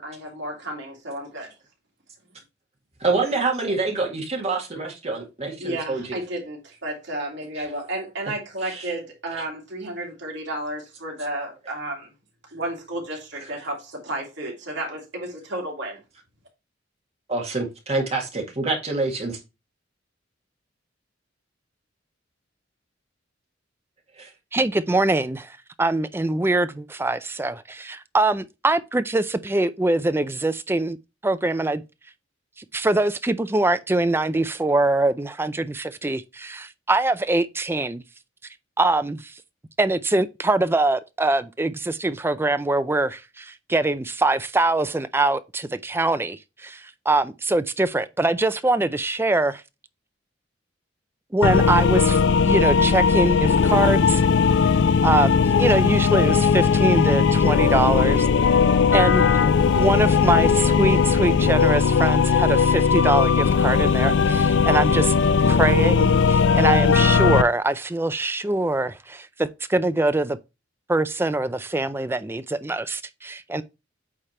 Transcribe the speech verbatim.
I have more coming, so I'm good. I wonder how many they got. You should have asked the restaurant. They should have told you. I didn't, but uh, maybe I will. And and I collected um, three hundred and thirty dollars for the um, one school district that helps supply food. So that was it was a total win. Awesome, fantastic! Congratulations. Hey, good morning. I'm in weird Wi-Fi, so um, I participate with an existing program, and I. For those people who aren't doing ninety-four and one hundred fifty, I have eighteen. Um, and it's in part of a, a existing program where we're getting five thousand out to the county. Um, so it's different. But I just wanted to share when I was, you know, checking gift cards, um, you know, usually it was fifteen to twenty dollars. And one of my sweet, sweet, generous friends had a fifty dollar gift card in there. And I'm just praying. And I am sure, I feel sure that it's going to go to the person or the family that needs it most. And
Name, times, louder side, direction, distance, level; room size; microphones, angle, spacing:
voice 1, 0.0-1.5 5.6-12.1 12.5-16.0, right 1 dB, 65° right, 2.6 m, -32 dB
voice 2, 3.0-6.2 7.6-7.7 8.7-8.9 17.3-19.4 24.2-24.3, right 3 dB, 35° right, 1.9 m, -26 dB
voice 3, 24.5-25.5 25.8-31.0 31.2-31.8 32.6-38.0 38.8-39.3 39.8-49.6 51.3-54.2 55.0-58.3 58.9-59.3 59.8-65.1 65.5-70.4 70.9-73.6, right 2 dB, 10° right, 0.4 m, -23 dB
sound 1, 51.4-67.4, left 6 dB, 65° left, 0.4 m, -18 dB
8.6 x 3.4 x 4.3 m
head